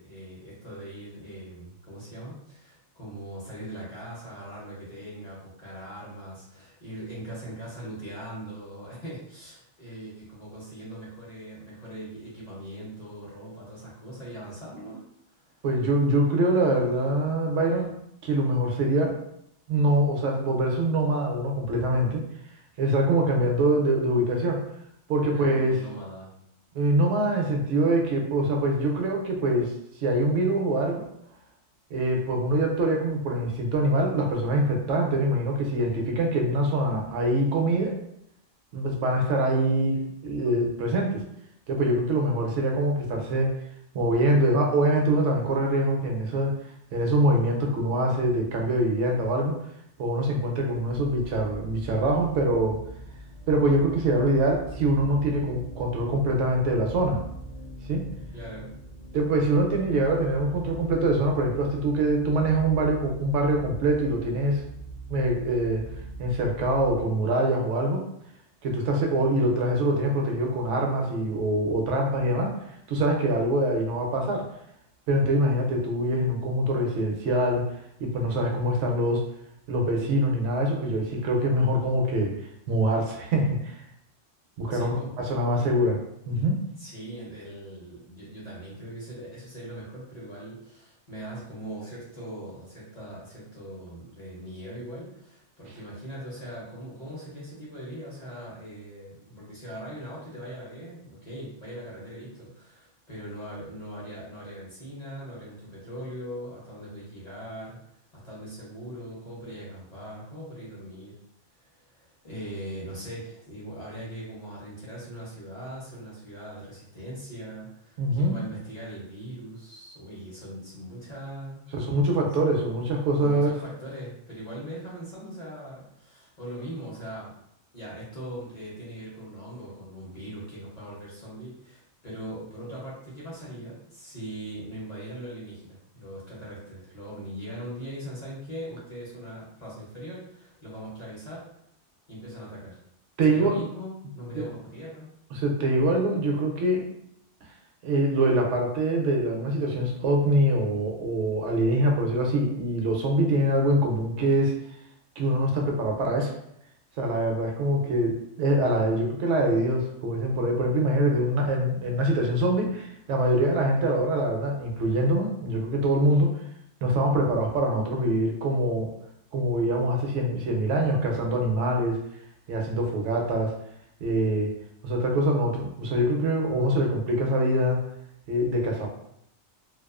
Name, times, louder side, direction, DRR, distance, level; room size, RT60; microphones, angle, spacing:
voice 1, 0.0-15.0 15.4-15.6 25.3-26.3 58.3-58.7 84.7-85.1 86.8-107.8 108.1-111.2 111.6-121.7 123.2-127.4 127.7-141.4 142.1-142.8 143.2-145.1, right 1 dB, 40° left, -7 dB, 0.7 m, -40 dB
voice 2, 15.6-17.9 18.2-19.1 19.7-22.2 22.8-24.6 25.1-25.8 26.7-29.7 30.0-31.0 31.9-38.0 38.7-41.2 41.7-43.6 43.9-46.5 46.9-49.6 50.0-52.8 53.5-57.2 57.9-58.0 59.1-64.6 65.1-65.8 66.2-68.0 68.6-72.5 72.9-74.5 75.1-77.6 78.0-79.2 79.7-82.3 82.7-83.8 84.6-86.0 86.3-86.6 118.0-118.3 121.7-123.5 143.2-143.6 144.3-144.5 145.3-146.9 147.8-154.5 155.2-156.3 157.0-166.4 166.8-168.9 169.3-172.0 172.5-173.5 174.0-174.5 174.8-177.8 178.3-178.9, right 1 dB, 75° right, 1 dB, 0.9 m, -24 dB
sound 1, 50.9-67.0, right 1 dB, 55° right, 0.4 m, -41 dB
2.4 x 2.3 x 2.3 m, 0.74 s
omnidirectional pair, 1.3 m